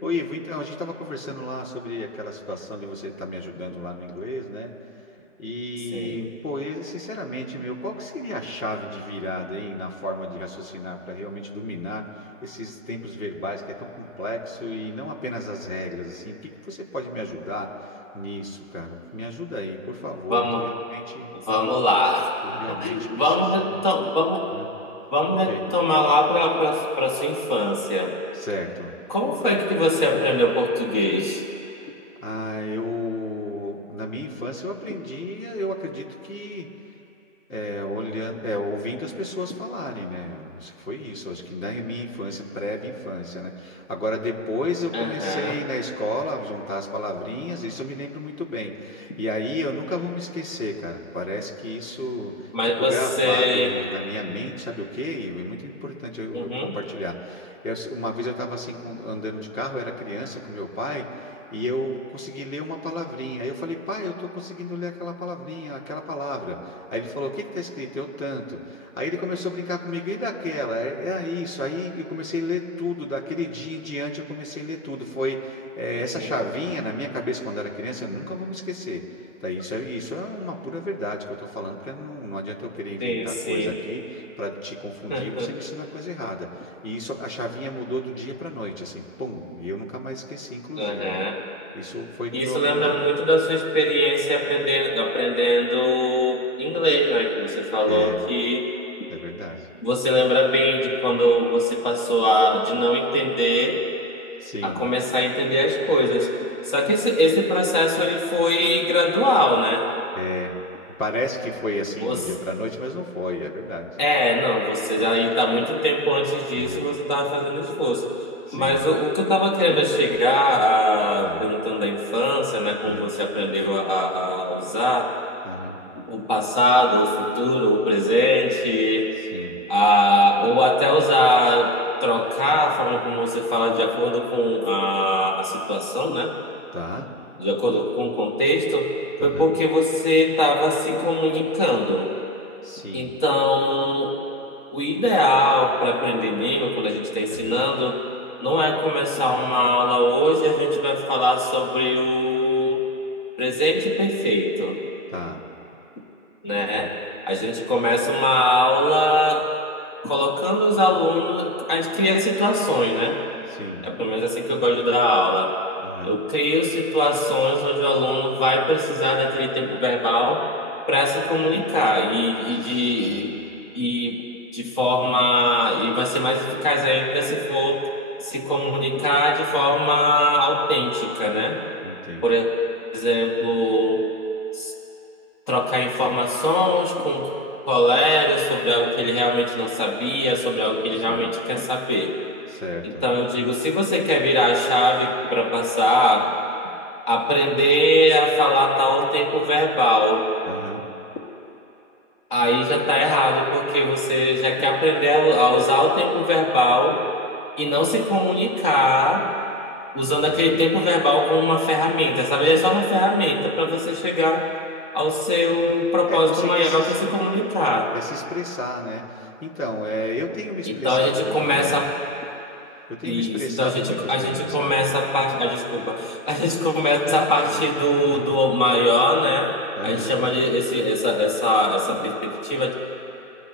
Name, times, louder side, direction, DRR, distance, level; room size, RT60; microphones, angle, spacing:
voice 1, 0.0-4.7 5.4-21.3 22.4-23.8 24.5-24.7 25.3-25.6 28.3-28.9 32.2-36.7 37.5-79.0 79.4-91.2 91.7-93.0 97.9-98.2 99.1-99.7 104.4-104.8 110.1-110.5 111.0-114.0 116.5-116.8 118.5-118.8 121.2-121.5 122.8-123.1 125.4-125.8 129.2-129.6 136.7-137.1 139.2-139.5 142.6-143.1 147.3-147.6 155.1-155.4 156.7-156.9 163.5-163.8 165.8-166.1 172.5-173.4 181.8-182.3 191.1-191.2 192.5-193.0 200.5-200.9 210.0-210.7 216.1-217.1 217.9-221.8 222.9-225.0 225.4-225.5 227.0-227.6 228.1-228.3 229.7-230.2, left 1 dB, 80° left, 0 dB, 2.7 m, -32 dB
voice 2, 20.3-20.7 21.3-24.5 25.1-28.2 29.1-31.4 44.9-45.6 52.5-53.7 56.3-56.8 75.9-76.3 83.0-83.8 85.1-85.5 90.8-91.4 92.3-98.7 99.8-103.8 104.6-106.3 106.7-109.9 112.0-112.2 114.0-118.1 118.5-125.2 126.1-129.1 129.7-131.7 132.0-136.3 137.4-138.9 139.2-142.1 142.9-144.2 144.7-148.0 148.4-152.8 153.4-154.8 156.4-157.0 157.3-159.4 160.0-163.2 163.8-165.6 166.0-170.5 170.9-173.4 173.7-174.2 174.5-177.8 178.2-181.6 182.2-182.5 182.9-184.1 184.5-184.7 185.5-187.3 187.7-192.1 192.8-196.3 197.1-200.3 202.3-207.0 207.6-209.3 209.9-214.5 214.9-217.9 220.6-221.9 223.0-229.5 229.8-232.7, left 1 dB, 35° left, 0 dB, 2.3 m, -21 dB
22.5 x 10.5 x 3.0 m, 3.0 s
hypercardioid pair, 165°, 40 cm